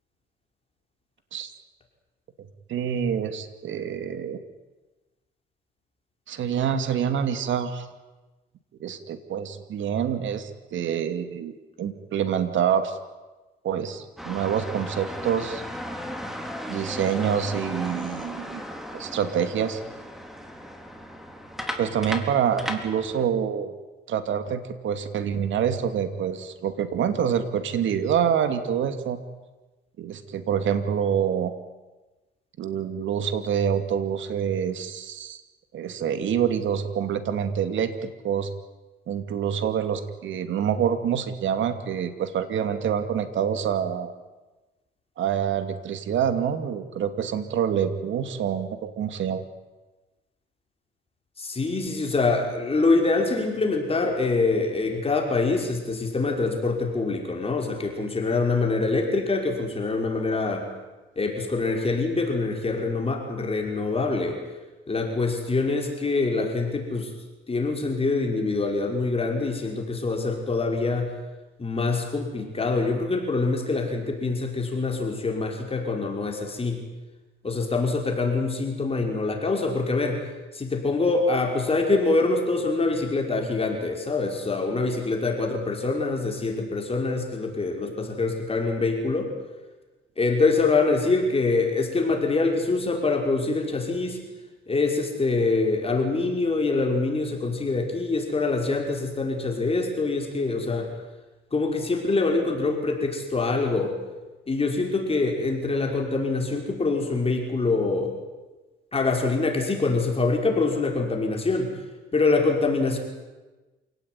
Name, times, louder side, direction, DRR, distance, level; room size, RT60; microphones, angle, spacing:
voice 1, 2.7-4.4 6.3-7.8 8.8-13.0 13.6-15.6 16.7-18.6 18.9-19.8 21.8-23.7 24.1-29.2 30.0-31.5 32.6-35.4 35.7-38.5 39.1-44.1 45.2-49.4, right 8 dB, 75° right, 9 dB, 2.5 m, -26 dB
sound 1, 14.2-23.3, equal, ahead, 4.1 m, -36 dB
voice 2, 51.4-60.7 61.2-64.4 64.9-67.1 67.5-71.1 71.6-76.8 77.4-80.2 80.5-89.3 90.2-94.2 94.7-100.9 101.5-104.0 104.5-108.1 108.9-111.8 112.1-113.0, left 3 dB, 30° left, 2 dB, 5.7 m, -25 dB
28.0 x 17.5 x 9.7 m, 1.2 s
cardioid pair, 90°, 20 cm